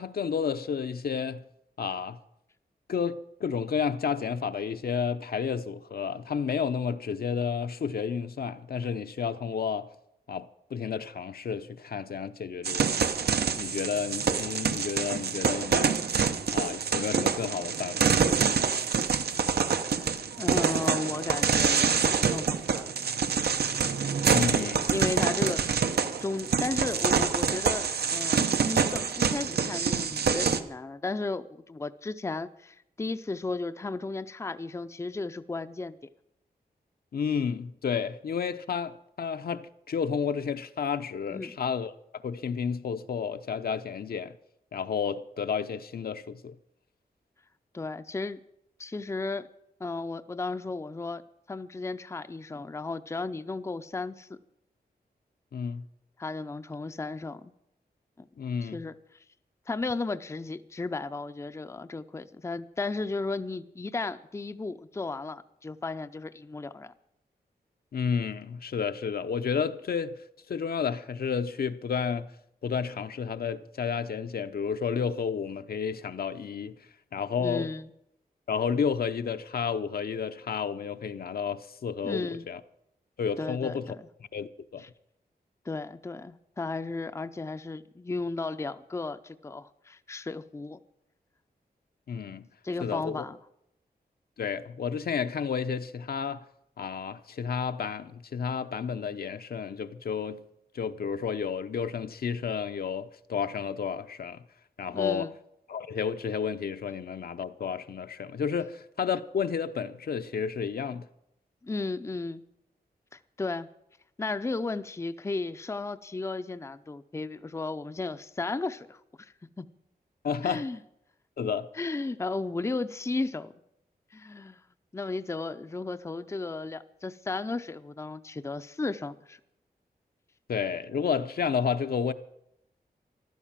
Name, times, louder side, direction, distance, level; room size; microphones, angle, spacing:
voice 1, 0.0-1.4 1.8-2.2 2.9-9.9 10.3-13.0 13.6-16.0 16.5-18.2 24.3-24.9 37.1-44.3 44.7-46.6 55.5-55.8 58.4-58.8 67.9-70.2 70.5-72.3 72.6-76.7 77.1-77.7 78.5-82.6 83.2-84.0 84.3-84.8 92.1-92.5 92.8-93.2 94.4-96.4 96.8-100.4 100.7-104.4 104.8-105.3 105.7-111.1 120.2-120.7 121.4-121.7 130.5-132.1, left 6 dB, 70° left, 0.7 m, -31 dB
sound 1, 12.6-30.6, right 6 dB, 75° right, 0.9 m, -26 dB
voice 2, 19.7-20.1 20.4-22.9 24.9-25.9 26.2-36.0 41.3-41.5 47.7-48.4 48.8-49.5 49.8-51.2 51.5-54.4 56.2-57.5 58.2-58.3 58.6-59.0 59.7-66.9 77.4-77.9 82.0-82.5 83.4-84.0 84.8-84.9 85.6-90.8 92.6-93.4 104.9-105.3 111.6-112.4 113.1-113.7 114.2-119.7 120.4-120.8 121.7-123.5 124.1-124.6 124.9-129.4, left 3 dB, 15° left, 0.5 m, -34 dB
14.5 x 12.5 x 7.4 m
wide cardioid pair, 180°, 16 cm